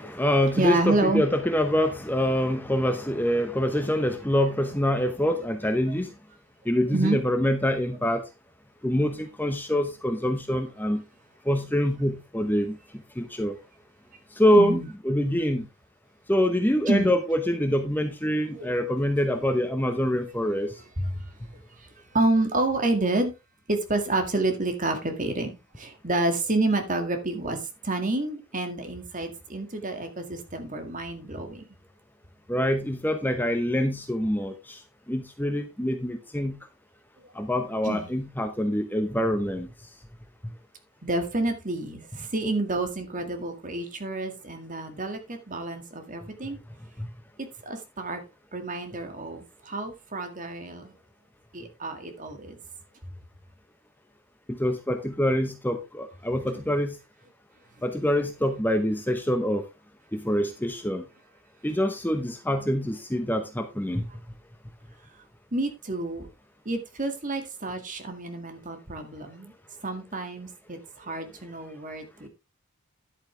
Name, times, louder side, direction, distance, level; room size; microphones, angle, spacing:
voice 1, 0.0-6.1 6.7-8.2 8.8-11.0 11.5-12.8 13.2-13.5 14.4-15.6 16.3-20.7 32.5-34.8 35.1-36.6 37.4-39.7 47.0-47.1 54.5-57.0 57.8-59.6 60.1-61.0 61.6-64.0, equal, 10° left, 0.8 m, -25 dB
voice 2, 0.5-1.2 6.9-7.2 14.5-14.9 16.9-17.1 18.5-18.7 19.3-19.4 21.0-21.3 21.8-21.9 22.1-23.3 23.7-31.6 37.8-38.1 41.0-46.6 47.7-48.2 48.5-50.9 51.5-52.6 65.5-66.3 66.7-69.5 69.8-72.3, right 2 dB, 35° right, 2.0 m, -29 dB
11.0 x 8.5 x 3.3 m
head